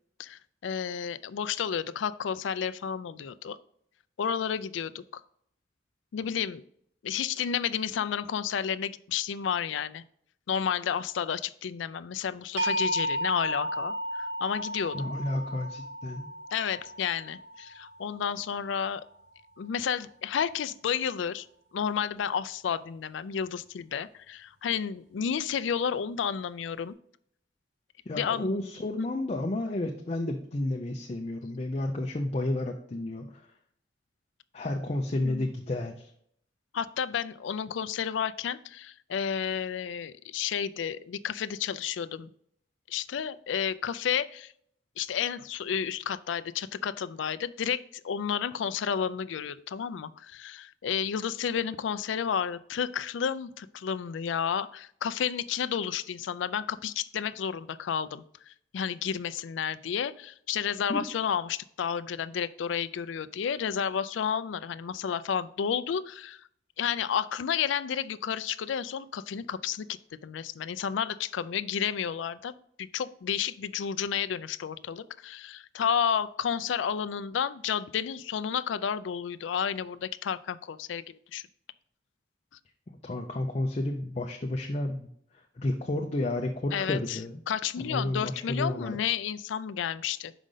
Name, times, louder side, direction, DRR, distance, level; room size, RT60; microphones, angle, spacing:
voice 1, 0.2-3.6 4.2-5.2 6.1-6.6 7.0-10.0 10.5-15.1 16.5-19.1 19.6-21.5 21.7-27.0 28.1-28.5 29.0-29.1 35.2-35.5 36.7-42.3 42.9-44.5 45.0-66.5 66.8-72.5 72.8-81.4 86.7-87.2 87.5-90.3, left 7 dB, 85° left, 15 dB, 0.4 m, -31 dB
sound 1, 12.6-18.5, equal, 85° right, 1.8 m, -33 dB
voice 2, 14.9-16.3 28.1-33.4 34.5-36.1 60.9-61.0 83.0-85.1 85.3-87.4 87.8-89.0, left 1 dB, 35° left, 3 dB, 0.5 m, -31 dB
6.4 x 5.0 x 3.8 m, 0.67 s
head